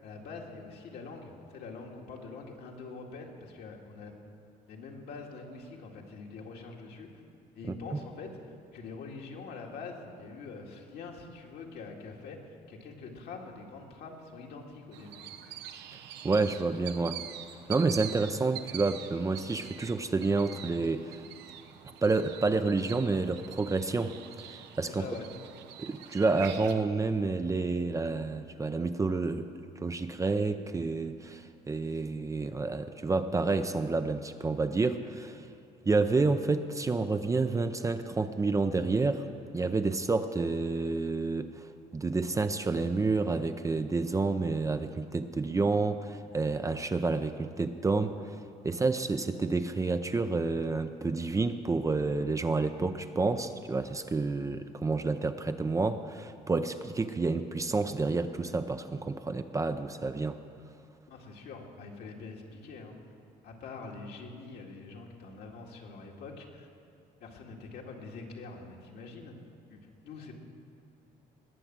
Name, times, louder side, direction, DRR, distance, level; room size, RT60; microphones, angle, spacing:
voice 1, 0.0-4.1 4.7-7.1 7.5-15.2 24.9-25.3 61.1-63.0 63.4-66.7 67.2-69.4 69.7-69.8 70.0-70.4, left 4 dB, 70° left, 0 dB, 2.0 m, -44 dB
sound 1, 14.9-26.7, right 10 dB, 85° right, 0.8 m, -45 dB
voice 2, 16.2-17.2 17.7-21.2 22.0-25.0 25.8-29.5 29.8-35.5 35.9-39.3 39.5-48.4 48.6-60.4, right 3 dB, 20° right, 9 dB, 0.5 m, -29 dB
20.0 x 6.8 x 7.4 m, 2.4 s
cardioid pair, 110°, 17 cm